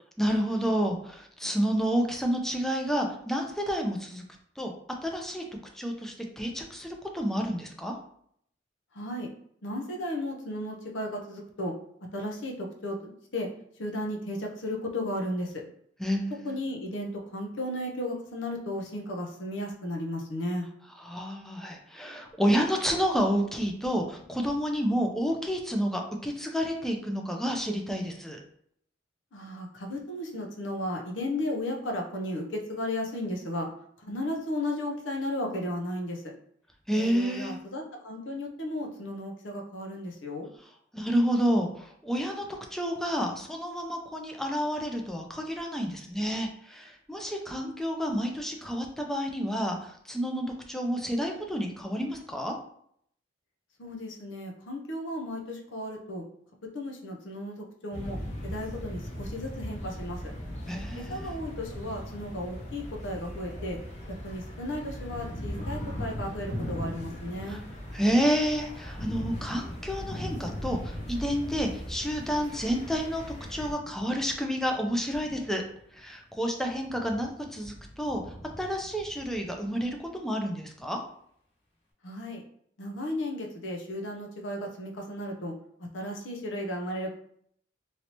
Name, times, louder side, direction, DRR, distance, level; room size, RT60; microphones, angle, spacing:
voice 1, 0.2-4.2 4.6-4.7 5.0-5.4 5.7-8.0 16.0-16.5 21.0-28.4 36.9-37.6 40.9-52.6 60.7-61.4 67.5-67.6 67.9-73.2 73.5-75.6 75.9-81.0, equal, ahead, 2 dB, 0.4 m, -29 dB
voice 2, 8.9-9.3 9.6-11.7 12.1-13.5 13.8-15.6 16.4-20.7 29.3-33.7 34.0-36.2 36.9-40.5 53.8-56.2 56.6-58.2 58.4-60.2 61.0-63.8 64.2-67.6 82.0-82.4 82.8-85.5 85.8-87.2, left 1 dB, 85° left, 1 dB, 0.7 m, -34 dB
sound 1, 57.9-73.7, equal, 40° left, 0.8 m, -40 dB
Thunder, 63.5-64.5 64.8-80.0, left 1 dB, 65° left, 1.3 m, -41 dB
3.2 x 2.7 x 2.9 m, 0.67 s
head